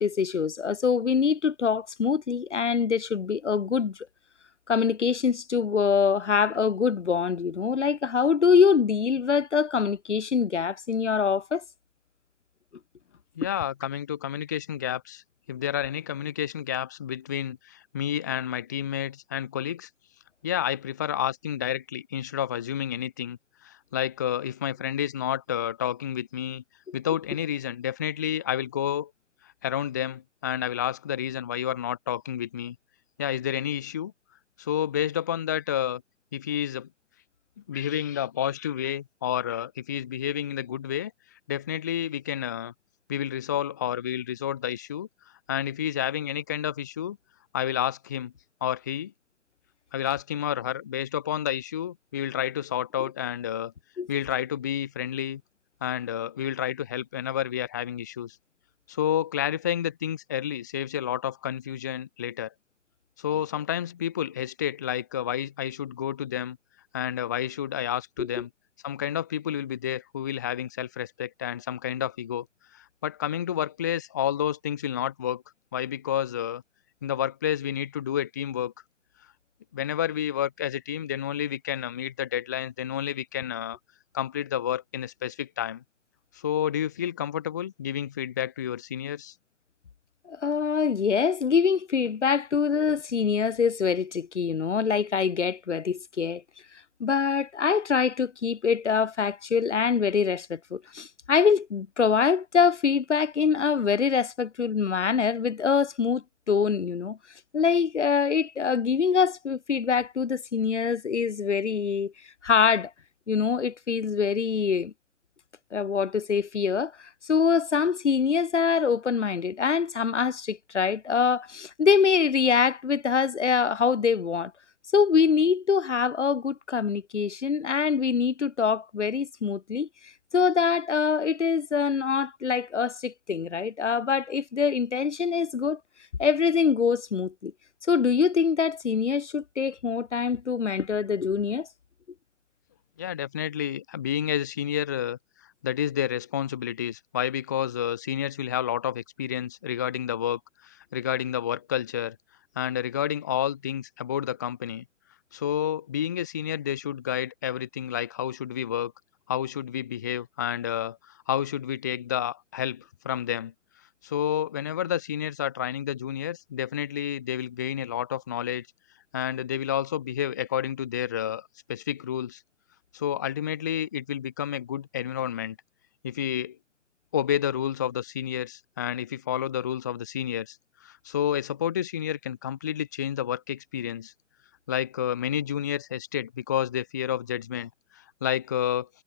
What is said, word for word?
these issues. Uh, so we need to talk smoothly, and there should be a good communications to uh, have a good bond. You know, like how do you deal with the communication gaps in your office? Yeah, coming to communication gaps, if there are any communication gaps between me and my teammates and colleagues, yeah, I prefer asking directly instead of assuming anything. Like uh, if my friend is not uh, talking with me without any reason, definitely I will go around them and I will ask the reason why you are not talking with me. Yeah, is there any issue? So based upon that, uh, if he is behaving in the positive way, or uh, if he is behaving in the good way, definitely we can uh, we will resolve or we will resolve the issue. And if he is having any kind of issue, I will ask him or he I will ask him or her based upon the issue. We will try to sort out, and uh, we will try to be friendly, and uh, we will try to help whenever we are having issues. So clarifying the things early saves a lot of confusion later. So sometimes people hesitate, like uh, why I should go to them, and uh, why should I ask to them. Some kind of people will be there who will having self respect and some kind of ego. But coming to workplace, all those things will not work. Why? Because uh, in the workplace we need to do a teamwork. Whenever we work as a team, then only we can uh, meet the deadlines, then only we can uh, complete the work in a specific time. So do you feel comfortable giving feedback to your seniors? Uh, yes, giving feedback to the seniors is very tricky, you know, like I get very scared. But I try to keep it uh, factual and very respectful. I will provide the feedback in a very respectful manner with a smooth tone, you know. Like uh, it uh, giving us feedback to the seniors is very hard, you know, it feels very uh, what to say fear. So some seniors are open minded and some are strict, right? Uh, they may react with us uh, how they want. So we need to have a good communication and we need to talk very smoothly, so that uh, it is uh, not like a strict thing, right? Uh, but if the intention is good, everything goes smoothly. So do you think that seniors should take more time to mentor the juniors? Yeah, definitely. Uh, Being as a senior, uh, that is their responsibilities. Why? Because uh, seniors will have a lot of experience regarding the work, regarding the work culture, and regarding all things about the company. So, being a senior, they should guide everything, like how should we work, how should we behave, and uh, how should we take the help from them. So, whenever the seniors are training the juniors, definitely they will gain a lot of knowledge, and they will also behave according to their uh, specific rules. So ultimately, it will become a good environment if we obey the rules of the seniors and if we follow the rules of the seniors. So a supportive senior can completely change the work experience. Like uh, many juniors hesitate because they fear of judgment. Like uh,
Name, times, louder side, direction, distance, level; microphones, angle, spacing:
voice 1, 0.0-4.0 4.7-11.6 26.9-27.0 54.0-54.1 68.2-68.3 90.3-96.4 97.0-107.2 107.5-112.1 112.4-112.9 113.3-114.9 115.7-116.9 117.2-124.5 124.9-129.9 130.3-135.8 136.2-137.5 137.9-141.7, left 6 dB, 85° left, 2.4 m, -24 dB
voice 2, 13.4-15.2 15.5-19.9 20.4-26.6 26.9-29.1 29.6-32.8 33.2-34.1 34.6-36.0 36.3-36.9 37.7-41.1 41.5-42.7 43.1-45.1 45.5-47.2 47.5-48.3 48.6-49.1 49.9-53.7 54.1-55.4 55.8-58.4 58.9-62.5 63.2-66.6 66.9-68.5 68.8-72.5 72.7-75.4 75.7-76.6 77.0-78.7 79.7-83.8 84.1-85.8 86.3-89.3 143.0-145.2 145.6-152.2 152.6-154.8 155.3-158.9 159.3-161.0 161.3-163.5 164.0-168.7 169.1-172.4 172.9-175.6 176.0-176.6 177.1-180.6 180.8-184.1 184.7-188.9, left 10 dB, 15° left, 0.5 m, -30 dB
hypercardioid pair, 160°, 34 cm